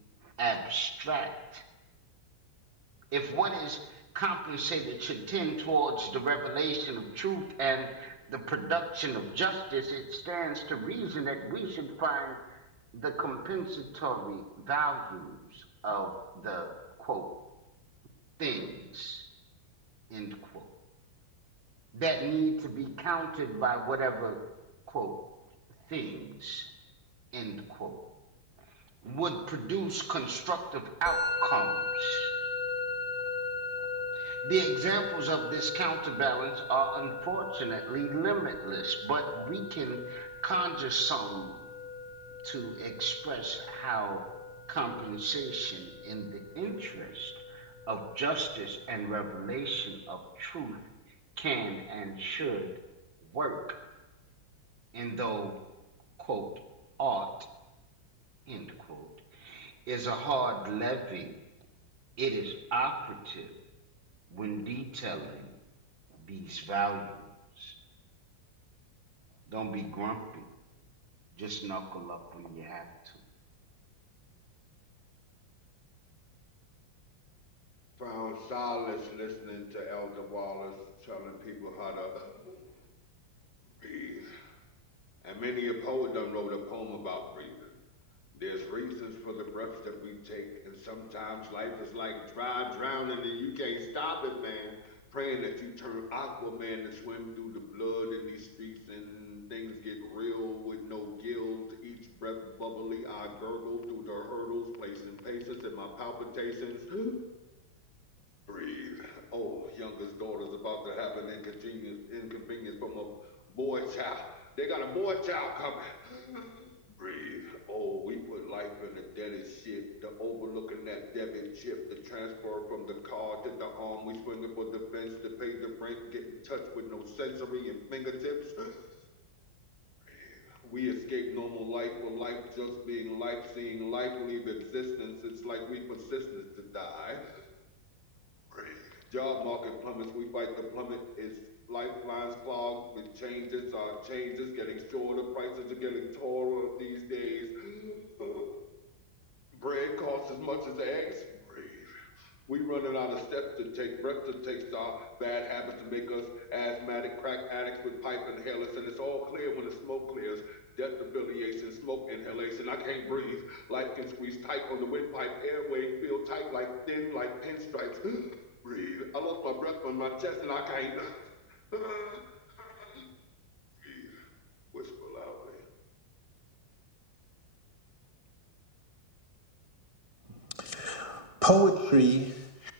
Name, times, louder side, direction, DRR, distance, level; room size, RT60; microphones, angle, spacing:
voice 1, 0.4-1.6 3.1-12.4 12.9-16.7 17.0-17.3 18.4-19.3 20.1-20.7 21.9-24.4 24.9-25.1 25.9-26.7 27.3-28.0 29.0-32.3 34.2-41.6 42.4-44.2 44.7-50.8 51.4-52.7 53.2-53.8 54.9-55.6 56.2-56.5 57.0-57.3 58.5-59.1 59.3-61.4 62.2-63.5 64.3-65.5 66.1-67.2 67.6-67.7 69.5-70.5 71.4-72.9, right 4 dB, 70° right, 6 dB, 3.3 m, -33 dB
Musical instrument, 31.1-50.0, left 3 dB, 5° left, 3.4 m, -38 dB
voice 2, 78.0-82.6 83.8-84.6 85.2-87.7 88.3-107.2 108.5-128.9 130.1-137.5 138.5-141.4 141.7-148.7 149.5-168.4 168.6-172.2 172.6-173.1 173.8-174.3 174.7-175.6, left 2 dB, 60° left, 4 dB, 4.2 m, -37 dB
voice 3, 180.6-182.7, right 1 dB, 20° right, 6 dB, 1.4 m, -25 dB
22.5 x 21.5 x 9.7 m, 1.1 s
omnidirectional pair, 2.2 m